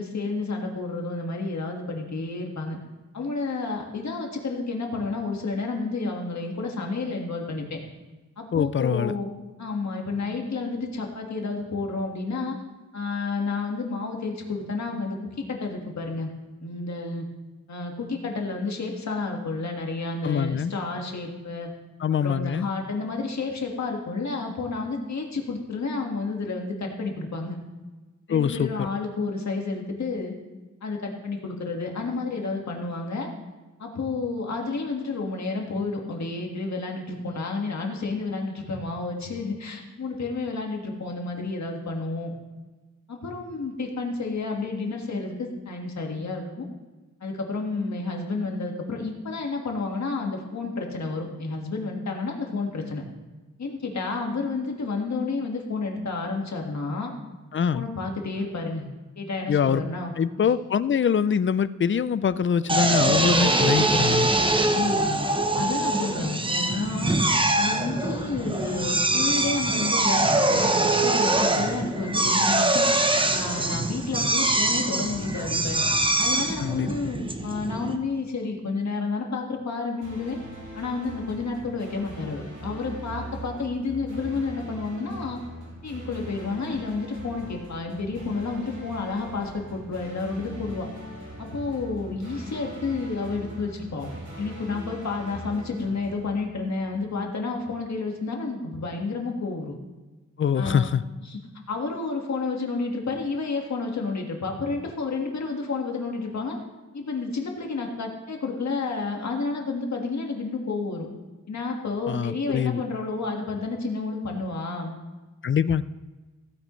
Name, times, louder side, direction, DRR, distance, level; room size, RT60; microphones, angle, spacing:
voice 1, 0.0-2.8 3.1-7.8 8.4-9.3 9.6-12.6 12.9-16.3 16.6-17.3 17.7-21.7 22.2-27.6 28.3-30.3 30.8-33.3 33.8-42.3 43.1-46.7 47.2-53.0 53.6-57.1 57.7-58.9 59.2-60.5 64.7-65.3 65.5-67.1 67.5-75.8 76.2-80.4 80.8-85.4 85.8-90.9 91.4-94.1 94.4-99.8 100.6-100.9 101.3-101.4 101.7-106.6 106.9-111.1 111.5-115.0, left 3 dB, 65° left, 1 dB, 1.8 m, -30 dB
voice 2, 8.5-9.2 20.2-20.7 22.0-22.7 28.3-28.7 57.5-57.9 59.5-59.8 60.2-64.3 76.6-76.9 100.4-101.0 112.1-112.8 115.4-115.8, left 7 dB, 40° left, 16 dB, 0.4 m, -24 dB
Drill, 62.7-78.0, right 2 dB, 15° right, 0.8 m, -23 dB
sound 1, 80.0-97.0, right 1 dB, 75° right, 3.9 m, -41 dB
15.5 x 9.2 x 3.2 m, 1.2 s
wide cardioid pair, 125°, 30 cm